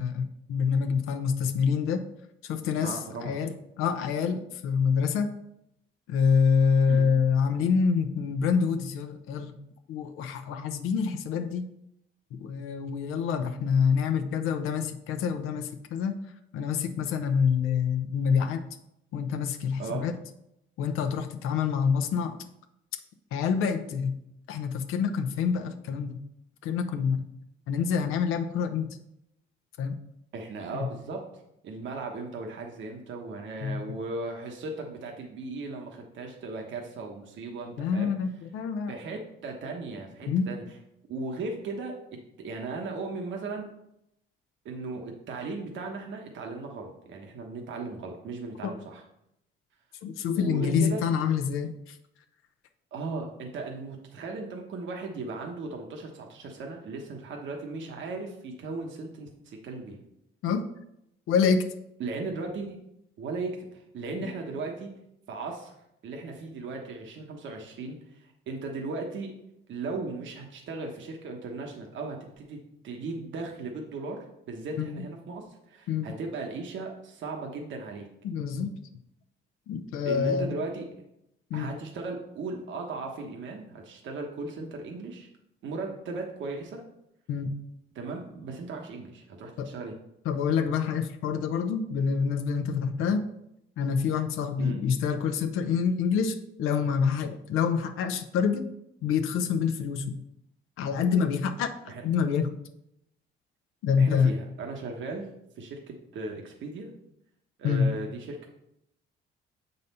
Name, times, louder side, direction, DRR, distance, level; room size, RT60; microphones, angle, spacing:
voice 1, 0.0-2.0 2.4-5.3 6.1-9.6 9.9-11.7 12.3-16.1 16.5-18.6 19.1-20.1 20.8-22.4 23.3-24.2 24.5-26.2 26.6-27.2 27.7-29.0 29.8-30.0 30.7-30.9 33.6-33.8 37.8-38.9 40.3-40.5 48.6-48.7 50.0-52.0 60.4-60.7 61.3-61.7 64.2-64.3 74.8-75.0 75.9-76.1 78.2-78.7 79.7-80.5 81.5-81.7 87.3-87.5 89.6-89.7 90.2-93.2 93.8-98.7 99.0-100.2 100.8-102.5 103.8-104.4 107.6-107.9, left 6 dB, 85° left, 6 dB, 0.7 m, -27 dB
voice 2, 2.8-3.4 6.9-7.0 19.8-20.1 30.3-31.2 31.6-38.1 38.9-40.6 41.1-42.0 42.4-43.7 44.6-49.0 50.4-51.0 52.9-60.0 62.0-62.8 63.2-64.9 65.3-65.7 66.0-69.3 69.7-72.6 72.8-74.2 74.5-78.0 80.0-80.8 81.5-85.3 85.6-86.8 87.9-90.0 94.6-94.8 101.9-102.0 104.0-105.3 105.6-106.9 107.6-108.5, right 3 dB, 65° right, 1 dB, 1.1 m, -37 dB
6.9 x 4.0 x 5.4 m, 0.80 s
cardioid pair, 110°, 21 cm